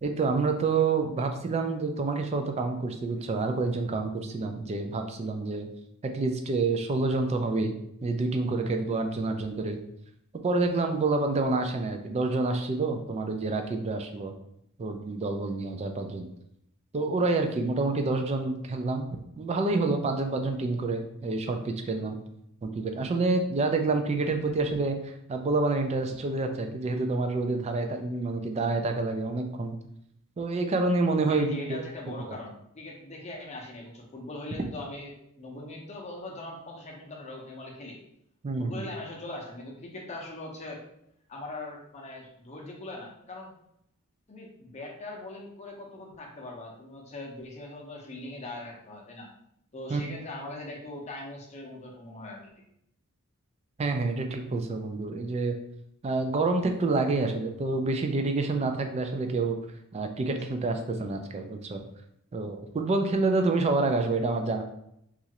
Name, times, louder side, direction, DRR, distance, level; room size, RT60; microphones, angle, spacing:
voice 1, 0.0-5.7 6.0-7.7 8.0-9.8 10.3-14.3 14.8-16.3 16.9-19.1 19.4-22.2 22.6-29.8 30.4-32.1 38.4-38.8 49.9-50.0 53.8-55.5 56.0-59.6 59.9-61.8 62.3-64.6, right 3 dB, 30° right, 5 dB, 0.3 m, -28 dB
voice 2, 31.3-38.0 38.6-40.8 41.3-43.5 44.3-49.3 49.7-52.4, left 2 dB, 30° left, 0 dB, 0.6 m, -41 dB
3.0 x 2.4 x 2.8 m, 0.76 s
head